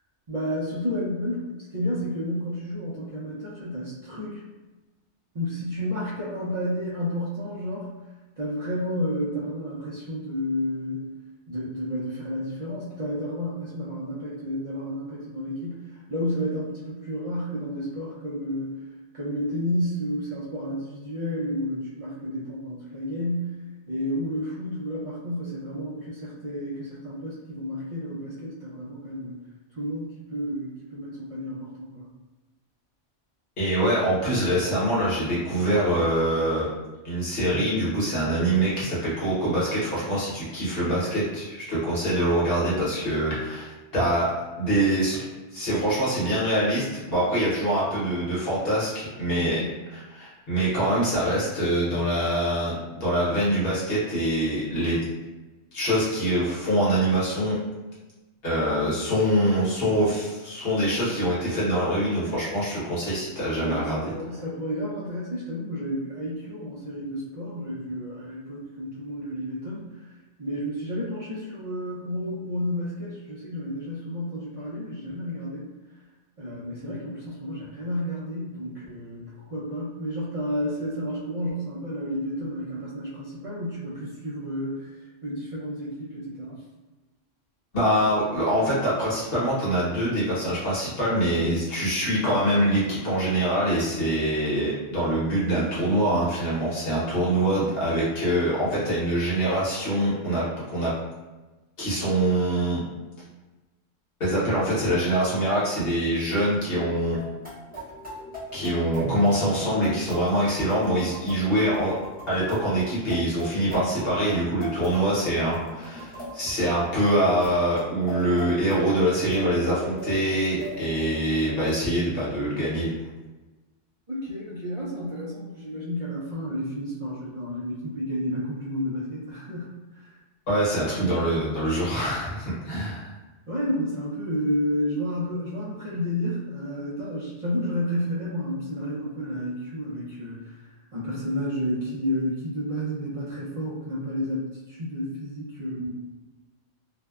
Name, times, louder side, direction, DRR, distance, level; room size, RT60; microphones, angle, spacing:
voice 1, 0.3-4.4 5.3-7.9 8.4-11.1 11.5-18.8 19.1-23.6 23.9-29.4 29.7-32.1 49.4-49.7 63.6-70.1 70.4-75.7 76.4-86.6 124.1-130.1 133.5-146.1, equal, 70° right, -9 dB, 0.3 m, -31 dB
voice 2, 33.6-36.7 37.0-44.3 44.6-45.2 45.5-49.6 49.9-55.0 55.7-57.6 58.4-64.0 87.7-100.9 101.8-102.8 104.2-107.2 108.5-111.9 112.3-123.0 130.5-133.1, right 1 dB, 55° left, -8 dB, 1.1 m, -24 dB
sound 1, 107.2-121.5, left 1 dB, 10° right, 0.6 m, -40 dB
2.6 x 2.1 x 2.3 m, 1.2 s
omnidirectional pair, 1.3 m